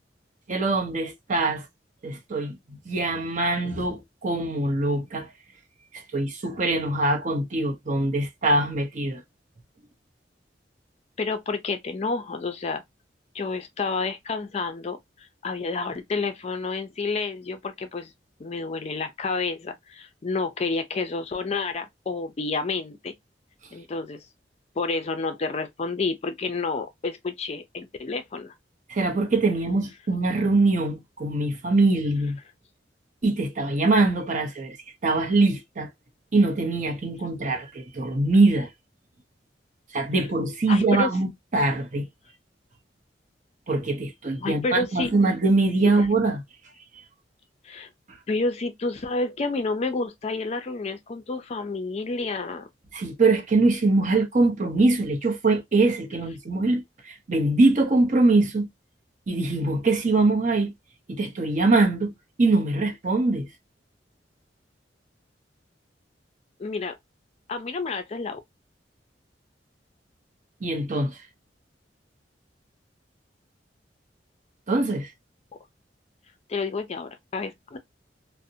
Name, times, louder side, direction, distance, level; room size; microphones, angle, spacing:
voice 1, 0.5-1.7 2.0-5.3 5.9-9.2 28.9-32.4 33.2-34.8 35.0-35.9 36.3-38.7 39.9-42.1 43.7-46.4 52.9-58.7 59.3-60.7 61.1-62.1 62.4-63.5 70.6-71.2 74.7-75.1, right 2 dB, 45° right, 0.6 m, -23 dB
voice 2, 11.2-12.8 13.3-18.1 18.4-23.1 23.7-24.3 24.8-28.5 40.7-41.1 44.4-45.1 45.8-46.0 47.6-47.9 48.3-52.7 66.6-67.0 67.5-68.4 76.5-77.8, left 3 dB, 35° left, 0.4 m, -29 dB
2.5 x 2.0 x 2.6 m
head